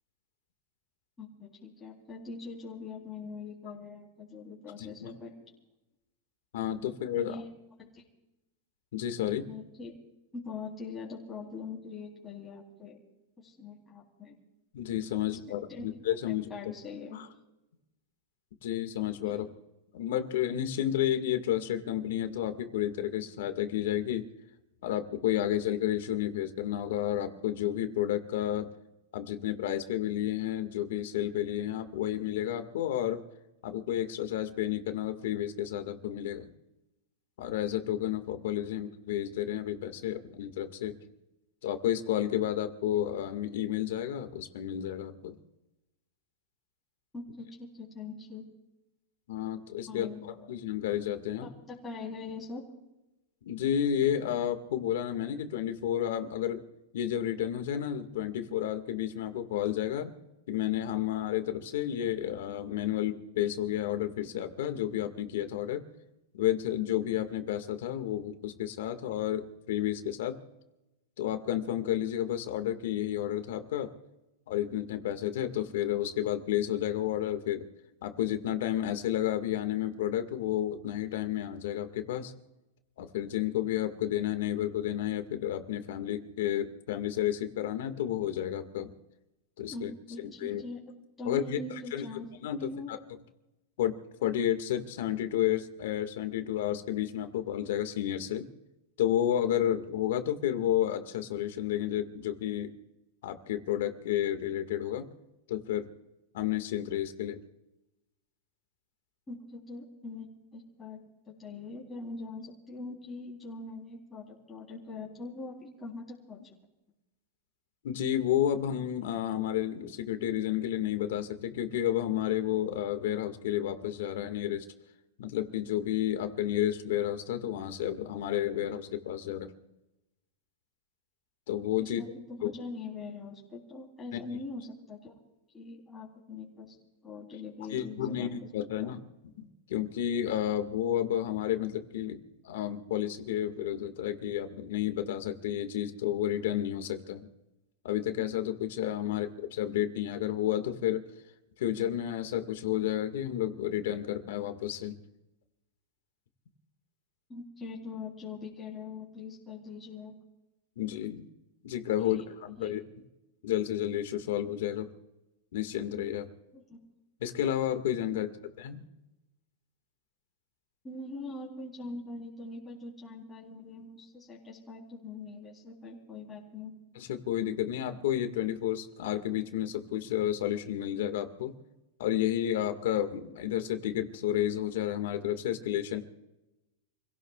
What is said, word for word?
Okay, ठीक है, आप कर दीजिए जो भी आप मैन्युअली कर रहे हैं, आपका जो भी ठीक प्रोसेस है, है। बट हाँ, तो फिर ये बहुत ही जी, सॉरी। बहुत ही बहुत ही ज़्यादा प्रॉब्लम क्रिएट करी है आपके उसने ऐप में, जी, समझ पा रहा हूँ, मैं समझ पा फ्लिपकार्ट रहा से ये। हूँ। जी, समझ पा रहा हूँ। बट निश्चिंत रहिए कि ये ट्रस्टेड कंपनी है, तो आपकी पूरी तरीके से सहायता की जाएगी और आपको कोई आगे चलकर इश्यू नहीं फेस करना होगा और आपको जो भी प्रोडक्ट का आप जितने प्राइस पे भी लिए हैं, जो भी सेल पे लिए हैं, आप वही मिलेगा आपको और आपको कोई एक्स्ट्रा चार्ज पे नहीं करना होगा, फ्रीबीज़ के साथ आपको मिलेगा। और as a token of apology हम भेज दे रहे हैं अभी पैसे अपनी तरफ से। तो आपको इस कॉल के बाद आपको अ, ईमेल जाएगा, उसपे मिल जाएगा आपको। ओके, ठीक है, थैंक यू। हाँ, तो इसके और अलावा और कुछ जानकारी चाहते हैं कब आप? तक आएगा ये सब? जी, ये आपको बोला ना मैंने कि ट्वेंटी फोर आप अगर ये जब रिटर्न हो जाए ना ट्वेंटी फोर आवर के बीच में आपको कॉल जाएगा कि मैंने हमारे तरफ से ये मैनुअल प्लेस हो गया ऑर्डर फिर से आपका जो भी आपने किया था ऑर्डर विथ जो भी आपने पैसा था वो उसके साथ और फ्रीबीज के साथ। तो आप कंफर्म कर लीजिएगा बस ऑर्डर की यही ऑर्डर था आपका और इतने इतने पैसे थे, तो फिर उसके बाद प्लेस हो जाएगा वो ऑर्डर। फिर आपको जितना टाइम ऐसे लगा अभी आने में प्रोडक्ट वो उतना ही टाइम में आ जाएगा आपके पास। और फिर जिनको भी आपको देना है नेबर को देना है या फिर अपने फैमिली के फैमिली से रिसीव कराना है तो वो हो जाएगा आपका। तो इसके ओके, सिंपली ठीक है, तो अगर ये मैं कुछ सक्सेसफुल जान होता है ना सकती तो फिर हूँ? आपको फोर्टी एट से seventy two seventy two hours के बीच में आपको कॉल जाएगा सीनियर से। तो वो अगर होगा तो फिर वो अच्छा सॉल्यूशन देंगे जो जो कि आपके प्रोडक्ट के रिलेटेड होगा। तो फिर हम निश्चिंत रहे इसके लिए। ओके, तो मैं एक बात बताइए, क्या मैं जान सकती हूँ कि जो मैंने प्रोडक्ट ऑर्डर करा था वो अभी कहाँ तक पहुँचा है? जी, वो अब हम अ, हमारे सिक्योरिटी रीज़न के लिए नहीं बता सकते क्योंकि अब हमारे वो अ, वेयरहाउस के लिए वापस जा रहा है नियरेस्ट। मतलब कि जो भी आपका नियरेस्ट वेयरहाउस था तो वहाँ से अब हमारे वेयरहाउस के पास जा रहा है। तो वो चीज़ अभी तो पहुँचा नहीं है वेयर हाउस पे, तो ऐसा नहीं, नहीं हो सकता क्या कि आप अपने कस्टमर डिलीवरी ये वो से नहीं हो वापस पाता है ना भिजवाएं? क्योंकि अ, वो अब हमारे मतलब कि पॉलिसी के विरुद्ध होता है कि आप नहीं बता सकते ये चीज़, तो वो रिटर्न नहीं हो सकता। अभी तक ऐसा तो कुछ अ, हमारे तरफ से अपडेट नहीं है, अगर हुआ तो फिर फ्यूचर में ऐसा कुछ हो जाएगा कि हम लोग रिटर्न कर पाए वापस से। ओके, तो आप जो भी कह रहे हो वो प्लीज़ कर दीजिए आप। जी, जी कर हो ये जाएगा आपका ये ये जल्द से जल्द इशू सॉल्व हो जाएगा, निश्चिंत रहिए आप। इसके अलावा और कोई जानकारी चाहते हैं? नहीं, और कोई जानकारी तो नहीं, पर जो जानकारी मिली है मैं उससे सेटिस्फाई तो हूँ नहीं वैसे, पर कोई बात नहीं। अच्छा, कोई दिक्कत नहीं, आपको ये ट्वेंटी फोर आवर के बीच में सब कुछ सॉल्यूशन मिल जाएगा आपको। और यही आपका इधर से टिकट तो रेज हो जा रहा है हमारी तरफ से एस्केलेशन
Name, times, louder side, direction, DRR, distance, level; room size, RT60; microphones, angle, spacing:
voice 1, 1.2-5.3 7.2-7.5 7.8-8.0 9.5-9.9 10.3-13.0 13.4-14.4 15.7-15.9 16.3-17.2 19.2-19.4 47.1-48.4 49.9-50.5 51.4-52.6 89.7-92.3 92.6-92.9 109.3-111.0 111.3-116.6 131.8-135.1 135.5-136.8 137.0-139.0 157.3-160.1 162.1-162.3 162.6-162.7 166.5-166.8 168.1-168.2 170.8-176.7, left 3 dB, 10° left, -5 dB, 3.8 m, -42 dB
voice 2, 4.8-5.1 6.5-7.4 8.9-9.5 14.7-16.5 17.1-17.3 18.6-19.5 19.9-24.2 24.8-28.7 29.1-33.2 33.6-36.5 37.4-41.0 41.6-45.4 49.3-51.5 53.5-56.6 56.9-60.1 60.5-65.8 66.3-70.4 71.2-73.9 74.5-77.6 78.0-82.3 83.0-88.9 89.6-89.9 90.2-90.6 91.3-91.6 91.9-92.1 92.4-92.6 92.9-93.0 93.8-94.0 94.2-98.5 99.0-102.7 103.2-105.1 105.5-105.9 106.3-107.4 117.8-124.7 125.2-129.5 131.5-132.0 132.4-132.5 134.1-134.2 137.7-139.0 139.4-147.3 147.8-151.0 151.6-155.0 160.8-161.3 161.6-162.8 163.4-164.9 165.5-166.3 167.2-168.3 168.6-168.8 177.0-181.5 182.0-186.0, left 11 dB, 70° left, 7 dB, 2.0 m, -31 dB
29.0 x 17.5 x 2.5 m, 0.96 s
supercardioid pair, 145°, 0 cm